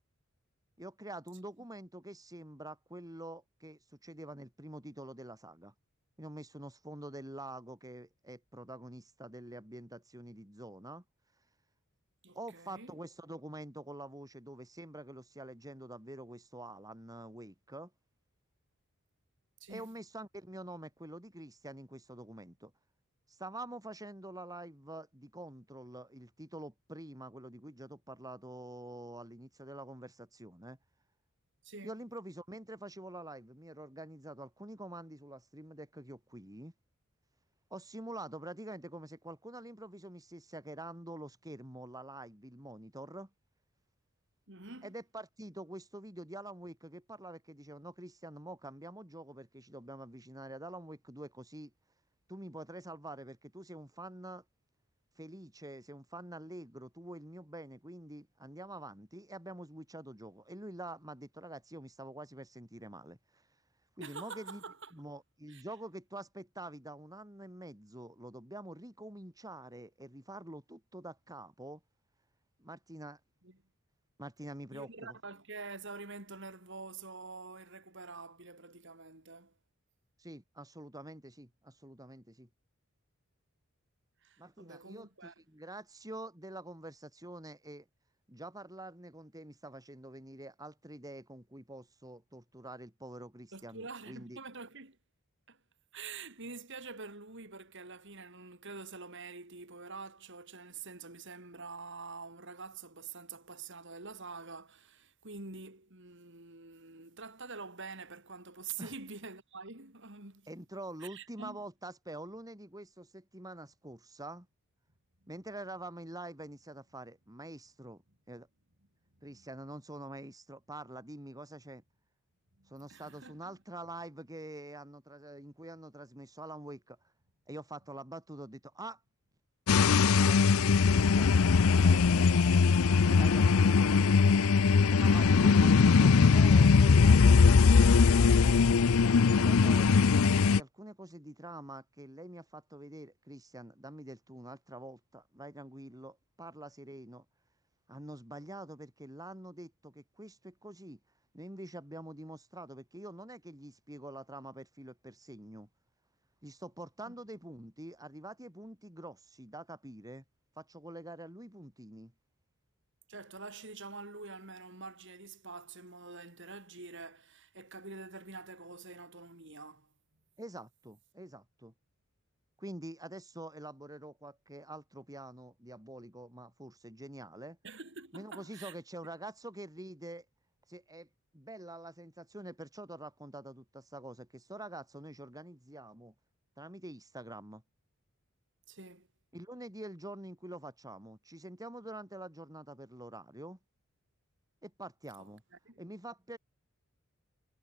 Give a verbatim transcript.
E ho creato un documento che sembra quello che succedeva nel primo titolo della saga. Quindi ho messo uno sfondo del lago che è protagonista delle ambientazioni di zona. Ho fatto Ok. questo documento con la voce dove sembra che lo stia leggendo davvero questo Alan Wake. E ho Sì. messo anche il mio nome e quello di Christian in questo documento. Stavamo facendo la live di Control, il titolo prima, quello di cui già ti ho parlato all'inizio della conversazione. Io Sì. all'improvviso, mentre facevo la live, mi ero organizzato alcuni comandi sulla Stream Deck che ho qui. Ho simulato praticamente come se qualcuno all'improvviso mi stesse hackerando lo schermo, la live, il monitor. Ed Mhm. è partito questo video di Alan Wake che parlava e che diceva: no, Christian, mo cambiamo gioco perché ci dobbiamo avvicinare ad Alan Wake due, così tu mi potrai salvare perché tu sei un fan felice, sei un fan allegro, tu vuoi il mio bene, quindi andiamo avanti. E abbiamo switchato gioco. E lui là mi ha detto: ragazzi, io mi stavo quasi per sentire male. Quindi mo che gli diciamo, il gioco che tu aspettavi da un anno e mezzo lo dobbiamo ricominciare e rifarlo tutto da capo. Martina, Martina mi Mi vedrà preoccupa. qualche esaurimento nervoso irrecuperabile praticamente. Sì, assolutamente sì, assolutamente sì. Vabbè, Martina, io ti comunque, ringrazio della conversazione e già parlarne con te mi sta facendo venire altre idee con cui posso torturare il povero Christian. torturare il Quindi povero figlio. Mi dispiace per lui perché alla fine non credo se lo meriti, poveraccio, cioè nel senso mi sembra un ragazzo abbastanza appassionato della saga, quindi mm, trattatelo bene per quanto possibile, dai. entrò l'ultima volta, aspetta, o lunedì questo settimana scorsa, mentre eravamo in live ha iniziato a fare: maestro, e ho detto, Christian, non sono maestro, parla, dimmi cosa c'è. Sono stato su un'altra live che hanno tra- in cui hanno trasmesso Alan Wake e io ho fatto la battuta, ho detto: ah, alcune cose di trama che lei mi ha fatto vedere. Christian, dammi del tu un'altra volta, vai tranquillo, parla sereno. Hanno sbagliato perché l'hanno detto che questo è così. Noi invece abbiamo dimostrato, perché io non è che gli spiego la trama per filo e per segno, gli sto portando dei punti, arrivati ai punti grossi da capire, faccio collegare a lui i puntini. Certo, lasci diciamo a lui almeno un margine di spazio in modo da interagire e capire determinate cose in autonomia. Esatto, esatto. Quindi adesso elaborerò qualche altro piano diabolico, ma forse geniale. Meno così so che c'è un ragazzo che ride. Se- è bella la sensazione, perciò ti ho raccontata tutta sta cosa, è che sto ragazzo noi ci organizziamo tramite Instagram. Sì. Il lunedì è il giorno in cui lo facciamo. Ci sentiamo durante la giornata per l'orario e partiamo. Ok. E mi fa piacere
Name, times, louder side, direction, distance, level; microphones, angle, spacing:
voice 1, 0.8-5.7 6.2-11.0 12.4-17.9 19.7-22.7 23.3-30.8 31.8-36.7 37.7-43.3 44.8-51.7 52.3-54.4 55.2-63.4 64.0-64.6 64.9-71.8 72.6-73.2 74.2-75.2 80.2-82.5 84.4-87.9 88.3-94.4 108.8-108.9 110.5-114.5 115.3-118.0 118.3-118.5 119.2-121.8 122.7-127.0 127.5-129.0 129.7-132.3 132.9-134.0 134.9-138.7 139.4-147.3 147.9-151.0 151.3-155.7 156.4-160.2 160.6-162.1 170.4-171.7 172.6-177.6 178.1-180.3 180.7-181.1 181.3-186.1 186.6-187.6 189.3-193.6 194.6-195.4 195.8-196.4, right 1 dB, 15° right, 5.3 m, -46 dB
voice 2, 12.2-12.9 19.6-19.9 31.6-31.9 44.5-44.9 64.0-64.9 65.5-65.6 73.4-73.6 74.7-79.5 84.2-85.3 93.5-95.0 95.5-95.6 95.9-110.5 111.0-111.6 119.3-119.4 122.6-123.6 135.1-135.3 157.1-157.2 163.1-169.9 177.6-178.8 188.7-189.1 195.2-195.3 195.6-195.8, right 4 dB, 55° right, 5.0 m, -47 dB
sound 1, 129.7-140.6, left 5 dB, 75° left, 0.6 m, -22 dB
head